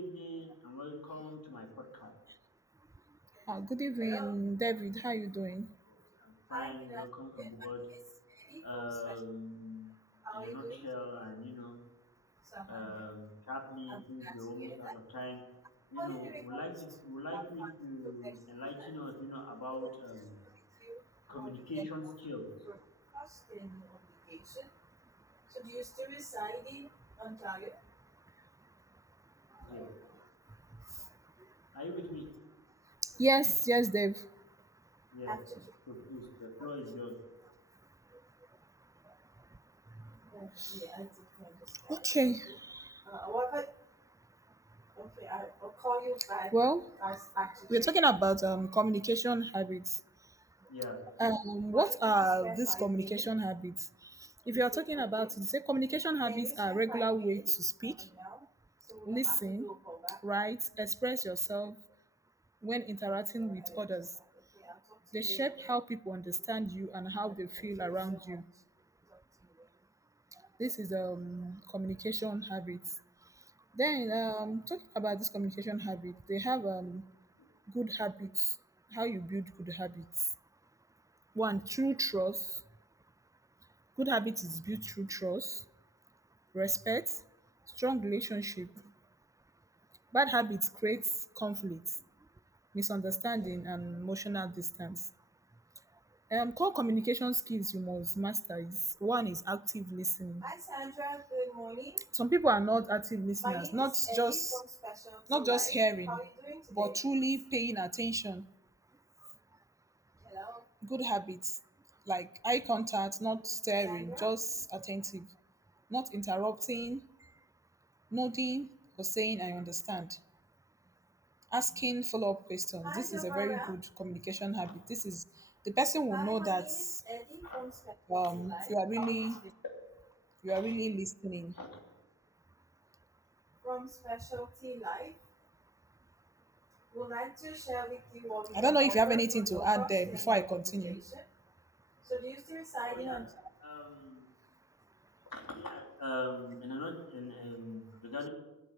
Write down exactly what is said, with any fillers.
Evening and welcome to my podcast. Uh, good evening, David. How you doing? I'm fine, welcome on board. Um, in a nutshell, and you know, um, sharply since we're almost out of time, you know, would like you, would like you to enlighten us, you know, about um, communication skills. Austin on vacation. So do you still reside in Ontario? Yes. Are you with me? Yes, yes, Dave. Yes. So please, the floor is yours. Yeah, I did understand. Okay. Uh, what? Okay, I, I'll call you back. Well, we're talking about um, communication habits. Yeah. Um, what are these communication habits? If you are talking about it, say communication habits are regular way to speak, listen, write, express yourself when interacting with others. They shape how people understand you and how they feel around you. This is um communication habits. Then um talking about this communication habit, they have um good habits. How you build good habits. One, true trust. Good habit is built through trust, respect, strong relationship. Bad habits create conflict, misunderstanding, and emotional distance. Um, core communication skills you must master is one is active listening. Hi Sandra, good morning. Some people are not active My listeners, name not is Ellie just from Special not just Life. hearing, How are you doing but today? truly paying attention. Hello. Good habits like eye contact, not staring, Sandra? just attentive, not interrupting, nodding, or saying I understand. Asking follow-up questions. Hi This is a very Novara. good communication habit. This is the person will Hi, know my that name is Eddie from Special um, you Life. are really you are really listening. From Specialty Life. Would like to share with you what we I don't can know if you have offer for anything to low add cost there and before I continue. communication. So do you still Oh reside in yeah. Ontario? Um, um, in, a, not- in, in regarding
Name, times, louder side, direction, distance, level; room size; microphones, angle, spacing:
voice 1, 0.0-2.1 5.9-7.9 8.6-10.0 10.3-11.8 12.7-15.4 15.9-20.4 21.3-22.5 29.6-29.8 31.7-32.2 35.1-35.3 35.9-37.1 50.7-51.0 127.4-127.6 129.0-129.4 130.5-130.7 131.5-131.8 142.8-143.2 143.6-144.3 145.3-148.3, left 1 dB, 70° left, 3.4 m, -43 dB
voice 2, 3.5-5.7 6.5-7.1 7.4-7.5 8.5-8.9 10.3-10.9 12.5-12.9 13.9-14.3 14.9-15.0 16.0-16.4 17.3-17.7 18.2-18.3 19.8-19.9 20.8-21.0 21.3-21.5 21.8-21.9 23.1-23.8 24.3-24.7 25.5-26.9 27.2-27.8 33.0-34.2 35.3-35.4 40.3-41.1 41.4-41.5 41.9-43.7 45.0-50.0 51.2-53.7 54.0-54.1 54.5-58.4 58.9-61.8 62.6-64.1 64.6-64.8 65.1-68.4 70.6-72.8 73.8-77.0 77.7-78.5 78.9-80.0 81.4-82.6 84.0-85.6 86.5-87.1 87.8-88.7 90.1-91.1 91.4-91.8 92.7-95.0 96.3-108.4 110.3-111.4 112.1-115.3 115.9-117.0 118.1-118.7 119.0-120.2 121.5-125.2 125.6-127.7 128.1-129.4 130.4-131.5 133.6-135.1 136.9-141.2 142.1-143.3, right 2 dB, 10° right, 0.4 m, -34 dB
13.5 x 8.0 x 9.4 m
cardioid pair, 45°, 36 cm